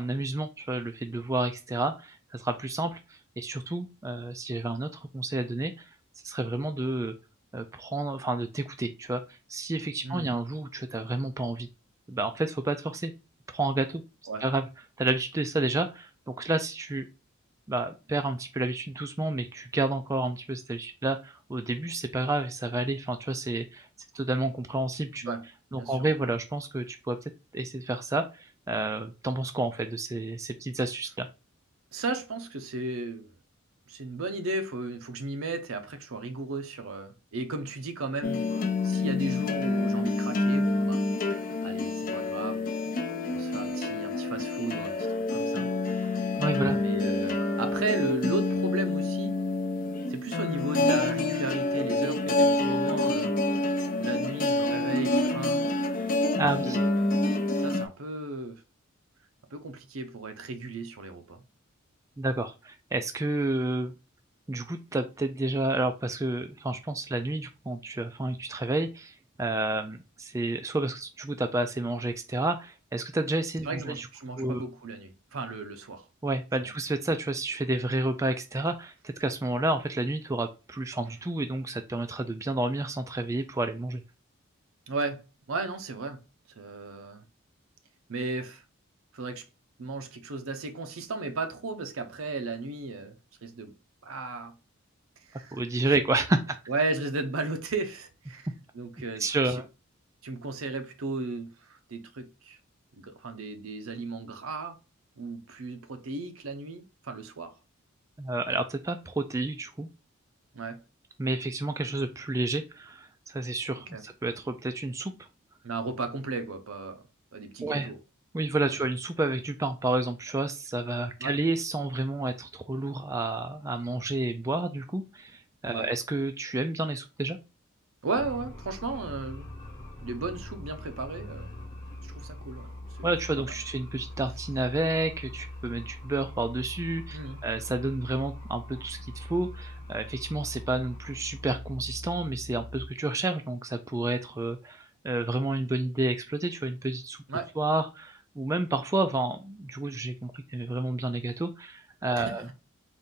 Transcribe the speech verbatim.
un amusement, tu vois? Le fait de le voir et cetera, ça sera plus simple et surtout, heu, si j'avais un autre conseil à donner, ce serait vraiment de, heu prendre enfin de t'écouter, tu vois? Si effectivement il y a Mmh. un jour où tu vois, tu as vraiment pas envie, bah, en fait, faut pas te forcer. Prends un gâteau, c'est Ouais. pas grave. Tu as l'habitude de ça déjà, donc là, si tu, bah, perds un petit peu l'habitude doucement, mais que tu gardes encore un petit peu cette habitude-là, au début, c'est pas grave et ça va aller. Enfin, tu vois, c'est c'est totalement compréhensible, tu Ouais, bien donc en sûr. vrai, voilà, je pense que tu pourrais peut-être essayer de faire ça. Heu, tu en penses quoi, en fait, de ces ces petites astuces-là? Ça, je pense que c'est c'est une bonne idée. Faut il faut que je m'y mette et après que je sois rigoureux sur, heu et comme tu dis quand même, s'il y a des jours où j'ai envie de craquer, bon, bah, allez, c'est pas grave, on se fait un petit un petit fast-food ou un petit truc comme ça. Ouais, voilà. Mais, heu, après le l'autre problème aussi, c'est plus au niveau de la régularité, les heures. Il y a des petits moments, heu, la nuit, je me réveille, j'ai faim, Ah donc, oui. heu, ça c'est un peu un peu compliqué pour être régulier sur les repas. D'accord. Est-ce que, heu, du coup, tu as peut-être déjà alors parce que enfin, je pense la nuit, du coup, quand tu as faim et que tu te réveilles, hem, c'est soit parce que du coup, tu as pas assez mangé et cetera. Est-ce que tu as déjà essayé C'est de vrai que je manger, du mange je mange coup, pas heu beaucoup la nuit, enfin le le soir, Ouais, bah, du coup, c'est peut-être ça, tu vois? Si tu fais des vrais repas et cetera, peut-être qu'à ce moment-là, en fait, la nuit, tu auras plus faim du tout et donc ça te permettra de bien dormir sans te réveiller pour aller manger. Ouais, ouais, non, c'est vrai, c'est, heu, mais faudrait que je mange quelque chose d'assez consistant, mais pas trop parce qu'après la nuit, heu, je risque de ah, Ah, faut digérer, quoi. ouais, je risque d'être ballotté, donc heu, Sûr, tu heu tu me conseillerais plutôt, heu, des trucs gr enfin des des aliments gras ou plus protéiques la nuit? Enfin le soir? Heu, alors peut-être pas protéique, du coup Ouais. mais effectivement quelque chose de plus léger, ça c'est sûr. OK. Ça peut être peut-être une soupe. Mais un repas complet quoi, pas pas des petits Ouais. gâteaux. Oui, voilà, tu vois? Une soupe avec du pain, par exemple, tu vois? Ça va Ouais. caler sans vraiment être trop lourd à à manger et boire, du coup. Heu, Ouais. est-ce que tu aimes bien les soupes, déjà? Ouais, ouais, ouais, franchement, heu, des bonnes soupes bien préparées, heu, je trouve ça cool, ouais, c'est Ouais, tu vois? Donc tu sympa. te fais une petite tartine avec, tu peux mettre du beurre par-dessus, Mmh mh. heu, ça donne vraiment un peu tout ce qu'il te faut. Heu, effectivement, c'est pas non plus super consistant, mais c'est un peu ce que tu recherches, donc ça pourrait être, heu heu, vraiment une bonne idée à exploiter, tu vois? Une petite soupe le Ouais. soir ou même parfois enfin, du coup, j'ai compris que tu aimais vraiment bien les gâteaux, heu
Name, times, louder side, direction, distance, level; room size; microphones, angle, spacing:
voice 1, 0.0-5.7 6.2-7.1 7.5-11.7 12.1-13.1 13.5-14.0 14.4-14.6 15.0-17.1 17.7-23.9 24.1-25.2 25.7-27.2 27.5-31.3 46.4-46.8 56.4-56.8 62.2-63.9 64.5-74.1 74.4-74.6 76.2-84.0 95.5-96.6 99.2-99.7 108.2-109.9 111.2-115.1 117.6-117.9 118.3-127.4 133.0-147.2 147.6-152.5, right 2 dB, 15° right, 0.3 m, -30 dB
voice 2, 31.9-33.3 33.9-38.5 38.8-41.0 41.6-42.6 43.3-44.9 45.3-45.7 46.7-49.4 50.1-53.4 54.0-55.6 56.4-57.1 57.6-58.6 59.5-61.4 73.6-76.1 76.6-76.7 84.9-85.2 85.5-86.2 86.6-87.2 88.1-88.6 89.1-89.4 89.8-93.7 94.0-94.5 95.3-95.6 96.7-98.5 98.7-99.6 100.2-102.6 103.0-104.8 105.2-107.5 110.5-110.8 113.9-114.0 115.6-117.0 117.3-118.0 121.2-121.4 125.7-125.9 128.0-129.5 130.0-131.5 132.0-132.7 133.0-133.1 133.4-133.5 137.1-137.4 147.3-147.5 152.2-152.5, right 3 dB, 85° right, 0.7 m, -35 dB
sound 1, 38.2-57.9, left 2 dB, 40° left, 0.5 m, -27 dB
sound 2, 128.1-142.8, left 1 dB, 20° left, 1.0 m, -42 dB
4.0 x 2.5 x 3.5 m
head